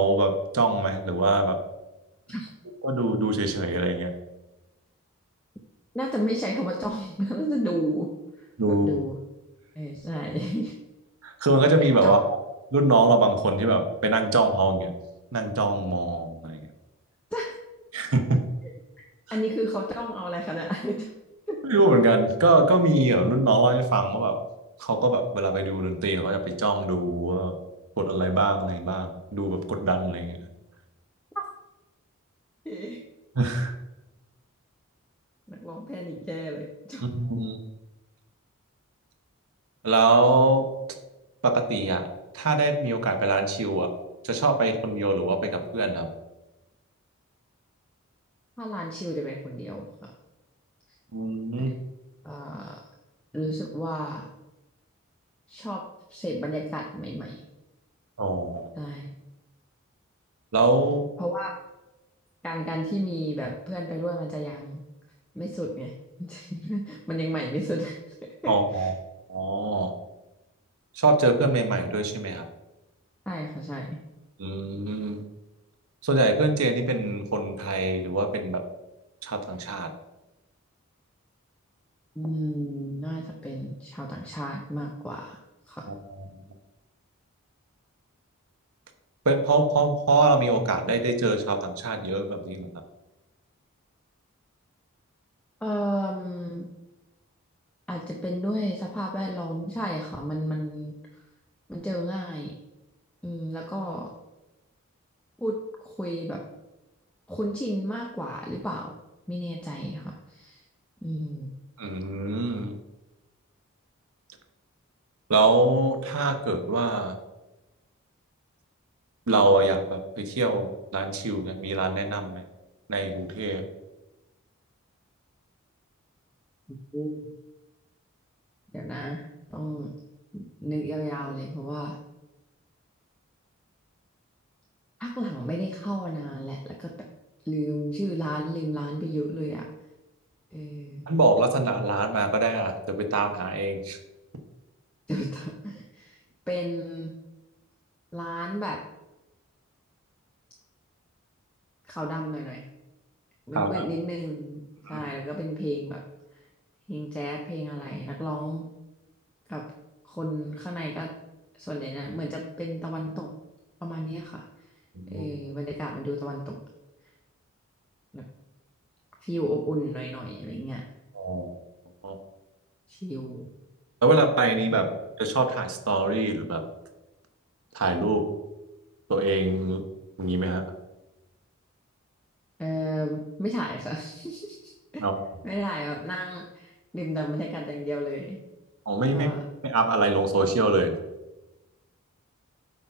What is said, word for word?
เขาแบบจ้องไหมหรือว่าแบบก็ดูดูเฉยๆอะไรเงี้ยน่าจะไม่ใช้คำว่าจ้องน่าจะดูดูดูเออใช่คือมันก็จะมีแบบว่ารุ่นน้องเราบางคนที่แบบไปนั่งจ้องเขาอย่างเงี้ยนั่งจ้องมองอะไรเงี้ยอันนี้คือเขาจ้องเอาอะไรคะเนี่ยไม่รู้เหมือนกันก็ก็มีแบบรุ่นน้องเล่าให้ฟังว่าแบบเขาก็แบบเวลาไปดูดนตรีเขาจะไปจ้องดูว่ากดอะไรบ้างอะไรบ้างดูแบบกดดันอะไรเงี้ยนักร้องแพนิคแย่เลยแล้วปกติอ่ะถ้าได้มีโอกาสไปร้านชิลอ่ะจะชอบไปคนเดียวหรือว่าไปกับเพื่อนครับถ้าร้านชิลจะไปคนเดียวค่ะอืมอ่ารู้สึกว่าชอบเสพบรรยากาศใหม่อ๋อๆได้แล้วเพราะว่าการการที่มีแบบเพื่อนไปด้วยมันจะยังไม่สุดไงมันยังใหม่ไม่สุดอ๋ออ๋อชอบเจอเพื่อนใหม่ๆด้วยใช่ไหมครับใช่ค่ะใช่อืมส่วนใหญ่เพื่อนเจนนี่เป็นคนไทยหรือว่าเป็นแบบชาวต่างชาติอืมน่าจะเป็นชาวต่างชาติมากกว่าค่ะเป็นเพราะเพราะเพราะเรามีโอกาสได้ได้เจอชาวต่างชาติเยอะแบบนี้เหรอครับเอ่ออาจจะเป็นด้วยสภาพแวดล้อมใช่ค่ะมันมันมันเจอง่ายอืมแล้วก็พูดคุยแบบคุ้นชินมากกว่าหรือเปล่าไม่แน่ใจค่ะอืมอืมแล้วถ้าเกิดว่าเราอยากแบบไปเที่ยวร้านชิลเนี่ยมีร้านแนะนำไหมในกรุงเทพอืมเดี๋ยวนะต้องนึกยาวๆเลยเพราะว่าพักหลังไม่ได้เข้านานแหละแล้วก็แบบลืมชื่อร้านลืมร้านไปเยอะเลยอ่ะเออมันบอกลักษณะร้านมาก็ได้อ่ะจะไปตามหาเองเป็นร้านแบบขาวดำหน่อยๆมืดๆนิดนึงใช่แล้วก็เป็นเพลงแบบเพลงแจ๊สเพลงอะไรนักร้องกับคนข้างในก็ส่วนใหญ่นะเหมือนจะเป็นตะวันตกประมาณนี้ค่ะเออบรรยากาศมันดูตะวันตกแบบฟิลอบอุ่นหน่อยๆอะไรเงี้ยอ๋อชิลแล้วเวลาไปนี่แบบจะชอบถ่ายสตอรี่หรือแบบถ่ายรูปตัวเองอย่างนี้ไหมฮะเออไม่ถ่ายค่ะเนาะไม่ถ่ายแบบนั่งดื่มด่ำบรรยากาศอย่างเดียวเลยอ๋อไม่ก็ไม่ไม่อัพอะไรลงโซเชียลเลย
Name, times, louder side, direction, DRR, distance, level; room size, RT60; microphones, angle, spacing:
voice 1, 0.0-1.6 2.8-4.1 8.6-8.9 11.2-12.4 12.7-14.9 15.3-16.7 17.9-18.4 21.6-24.4 24.8-27.6 28.0-30.4 33.4-33.7 37.0-37.6 39.8-40.7 41.4-42.0 42.3-43.9 44.2-46.1 51.1-51.7 58.2-58.7 60.5-61.1 68.5-68.9 69.3-69.9 70.9-72.5 74.4-75.2 76.0-78.6 79.2-79.9 86.1-86.2 89.2-92.7 111.8-112.8 115.3-117.2 119.3-122.4 122.9-123.6 141.1-144.0 153.5-153.8 154.9-155.0 165.0-165.3 171.1-171.5 172.0-172.2 174.0-174.9 175.2-176.6 177.7-178.3 179.1-179.9 180.2-180.7 185.0-185.2 188.9-189.3 189.6-191.0, right 2 dB, 85° right, 7 dB, 1.0 m, -23 dB
voice 2, 5.9-8.1 8.4-9.2 9.8-10.7 12.0-12.2 17.3-17.6 19.3-21.1 21.5-21.6 31.3-31.4 32.6-33.0 35.5-37.0 48.6-50.1 52.2-52.8 53.3-54.3 55.5-55.8 56.1-57.4 58.8-59.1 61.2-61.5 62.4-64.8 65.3-65.9 66.2-68.9 73.3-74.0 82.2-85.4 85.7-85.9 95.6-96.7 97.9-101.0 101.7-102.5 103.2-104.1 105.4-105.6 105.8-106.4 107.3-108.9 109.3-110.6 111.0-111.5 126.7-127.3 128.7-130.0 130.3-132.0 135.0-136.9 137.4-139.7 140.5-141.0 145.1-146.2 146.5-147.1 148.1-148.8 151.8-152.6 153.5-154.6 154.9-156.0 156.9-158.7 159.5-159.6 160.0-161.1 161.6-163.3 163.8-164.5 165.1-166.6 168.1-168.2 169.2-170.8 172.9-173.5 174.7-174.8 182.6-184.7 185.4-188.4 189.1-189.4, equal, 5° left, -1 dB, 0.6 m, -32 dB
8.6 x 4.0 x 5.5 m, 1.0 s
head